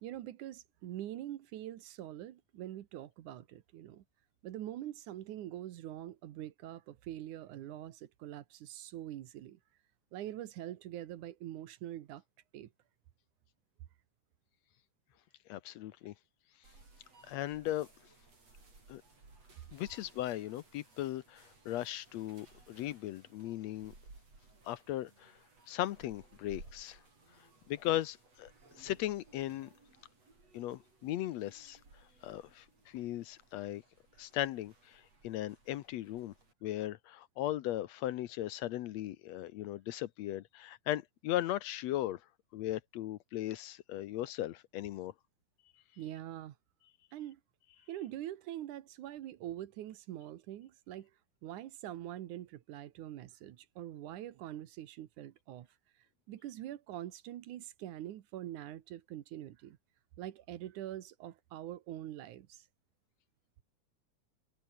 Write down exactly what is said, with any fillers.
you know, because meaning feels solid when we talk about it, you know. But the moment something goes wrong, a breakup, a failure, a loss, it collapses so easily. Like it was held together by emotional duct tape. Absolutely. And uh, which is why, you know, people rush to rebuild meaning after something breaks. Because uh, sitting in, you know, meaningless uh, f- feels like standing in an empty room where all the furniture suddenly, uh, you know, disappeared and you are not sure where to place uh, yourself anymore. Yeah. And, you know, do you think that's why we overthink small things? Like why someone didn't reply to a message or why a conversation felt off? Because we are constantly scanning for narrative continuity, like editors of our own lives.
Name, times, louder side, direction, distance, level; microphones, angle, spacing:
voice 1, 0.0-4.0 4.4-9.6 10.1-12.2 12.5-12.7 46.0-46.6 47.1-47.4 47.9-51.1 51.4-55.7 56.3-59.8 60.2-62.7, right 12 dB, 85° right, 2.7 m, -44 dB
voice 2, 15.5-16.1 17.3-17.9 18.9-19.0 19.7-23.9 24.7-25.3 25.7-27.0 27.7-28.5 28.8-29.7 30.5-31.8 32.2-33.8 34.2-36.3 36.6-42.2 42.5-45.1, left 14 dB, 70° left, 1.9 m, -37 dB
sound 1, 16.6-36.5, right 3 dB, 55° right, 8.9 m, -60 dB
omnidirectional pair, 3.4 m